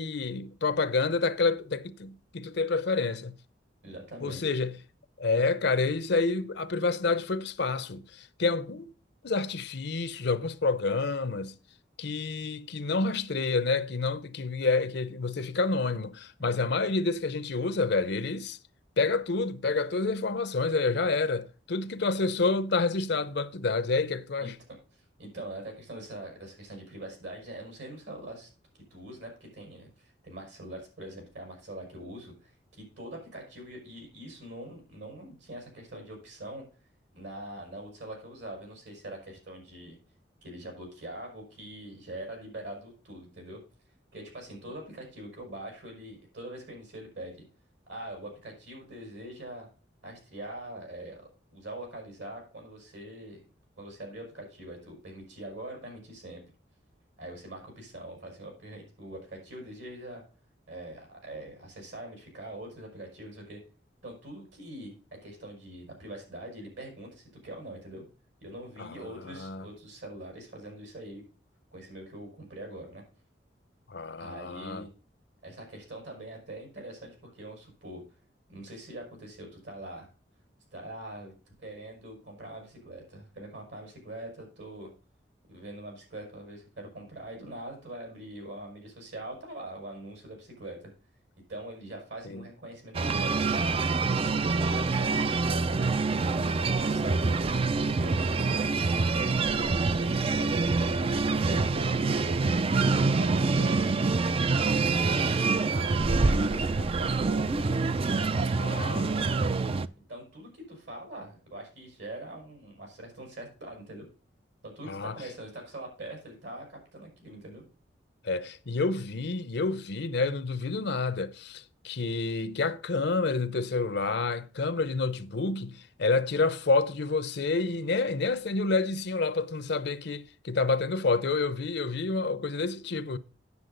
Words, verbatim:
propaganda daquela, da que tu, que tu tem preferência. Ou Exatamente. seja, é, cara, é isso aí, a privacidade foi para o espaço. Tem alguns artifícios, alguns programas que, que não rastreia, né? Que não que, é, que você fica anônimo. Mas a maioria desses que a gente usa, velho, eles pega tudo, pega todas as informações, aí já era. Tudo que tu acessou está registrado no banco de dados. E aí, o que é que tu acha? Então, então até a questão dessa, dessa questão de privacidade, né? Eu não sei no celular que tu usa, né? Porque tem, tem marcas de celulares, por exemplo, tem a marca de celular que eu uso, que todo aplicativo, e, e isso não, não tinha essa questão de opção na, na outra celular que eu usava. Eu não sei se era questão de que ele já bloqueava ou que já era liberado tudo, entendeu? Porque, tipo assim, todo aplicativo que eu baixo, ele, toda vez que eu inicio, ele pede: ah, o aplicativo deseja rastrear, é, usar ou localizar quando você, quando você abrir o aplicativo. Aí tu permitir agora, permitir sempre. Aí você marca a opção, fala assim: o aplicativo deseja é, é, acessar e modificar outros aplicativos, não sei o quê. Então tudo que é questão de da privacidade, ele pergunta se tu quer ou não, entendeu? E eu não vi outros, Ah, outros celulares fazendo isso aí, com esse meu que eu comprei agora, né? ah, Aí, essa questão também é até interessante porque, vamos supor, não sei se já aconteceu, tu tá lá, tu tá lá, tu querendo comprar uma bicicleta, querendo comprar uma bicicleta, tô vendo uma bicicleta uma vez que eu quero comprar, e do nada tu vai abrir uma mídia social, tá lá, o anúncio da bicicleta. Então eles já fazem um sim. reconhecimento de voz, eles fazem isso Então, tudo que tu fala, eu acho que gera um, uma certa, um certo dado, entendeu? Então, tudo que tu tá Ah, conversando, ele tá com o celular perto, ele tá captando aquilo, entendeu? é, e eu vi, e eu vi, né? Eu não duvido nada, que, que a câmera do teu celular, câmera de notebook, ela tira foto de você e nem, e nem acende o LEDzinho lá para tu não saber que, que tá batendo foto. Eu, eu vi, eu vi uma coisa desse tipo.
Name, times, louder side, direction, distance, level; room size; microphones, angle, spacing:
voice 1, 0.0-3.3 4.2-4.7 5.2-8.9 9.2-11.6 12.0-18.6 19.0-24.5 68.8-69.0 69.4-69.7 73.9-74.8 92.3-92.4 106.0-106.3 108.6-109.2 114.9-115.2 118.2-133.2, left 3 dB, 65° left, 0.7 m, -28 dB
voice 2, 3.8-4.6 16.4-16.7 24.4-24.5 24.9-28.5 28.9-36.6 37.2-40.0 40.4-43.6 44.1-47.4 47.9-49.7 50.0-53.4 53.8-56.4 57.2-60.2 60.7-63.6 64.0-68.0 68.4-71.2 71.7-73.0 74.2-74.9 75.4-78.0 78.5-80.1 80.7-84.9 85.5-90.9 91.5-93.9 94.5-96.3 96.5-97.3 97.8-98.6 99.1-102.2 102.7-105.3 105.7-107.6 108.0-109.6 110.1-114.1 114.6-117.6, right 1 dB, 75° right, 5.4 m, -43 dB
sound 1, 92.9-109.9, right 4 dB, 30° right, 0.4 m, -26 dB
9.6 x 7.1 x 3.9 m
head